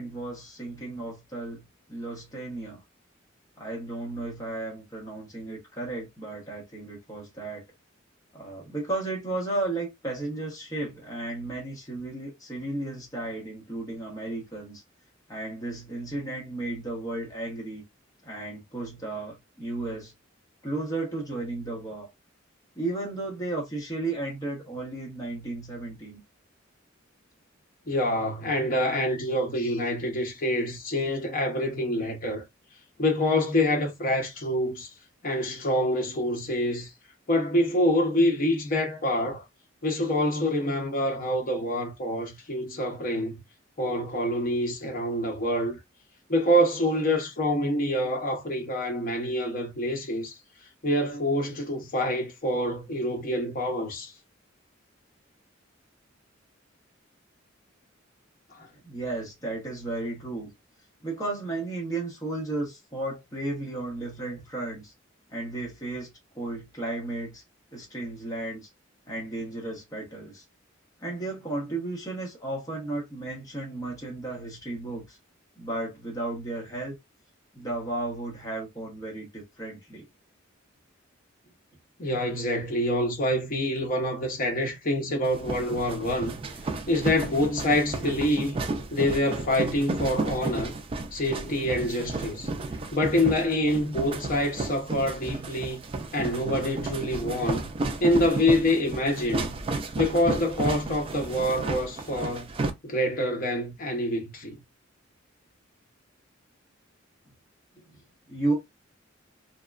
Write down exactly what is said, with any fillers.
was sinking of the Lusitania. I don't know if I am pronouncing it correct, but I think it was that. Uh, because it was a like passenger ship and many civili civilians died, including Americans. And this incident made the world angry and pushed the U S closer to joining the war, even though they officially entered only in nineteen seventeen. Yeah, and the entry of the United States changed everything later because they had a fresh troops and strong resources. But before we reach that part, we should also remember how the war caused huge suffering for colonies around the world because soldiers from India, Africa, and many other places were forced to fight for European powers. Yes, that is very true. Because many Indian soldiers fought bravely on different fronts and they faced cold climates, strange lands, and dangerous battles. And their contribution is often not mentioned much in the history books, but without their help, the war would have gone very differently. Yeah, exactly. Also, I feel one of the saddest things about World War One is that both sides believe they were fighting for honor, safety, and justice. But in the end, both sides suffered deeply, and nobody truly won in the way they imagined because the cost of the war was far greater than any victory. You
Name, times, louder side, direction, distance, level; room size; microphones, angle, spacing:
voice 1, 0.0-1.6 1.9-2.8 3.6-7.6 8.3-14.8 15.3-17.8 18.2-20.1 20.6-22.1 22.8-26.2 58.8-60.5 61.0-64.9 65.3-66.1 66.3-67.4 67.7-68.7 69.1-70.4 71.0-75.2 75.6-77.0 77.5-80.1 81.5-81.6 107.7-108.0 108.3-108.5, right 2 dB, 15° left, 0.9 m, -34 dB
voice 2, 27.9-32.4 33.0-34.9 35.2-36.9 37.3-39.4 39.8-43.4 43.8-45.8 46.3-50.3 50.8-54.1 58.5-58.7 82.0-86.4 86.9-88.6 88.9-90.8 91.1-92.5 92.9-95.8 96.1-97.7 98.0-99.5 100.0-102.5 102.8-104.6, left 1 dB, 45° left, 0.7 m, -26 dB
sound 1, 85.2-102.7, right 3 dB, 30° right, 0.3 m, -33 dB
2.8 x 2.2 x 2.3 m
head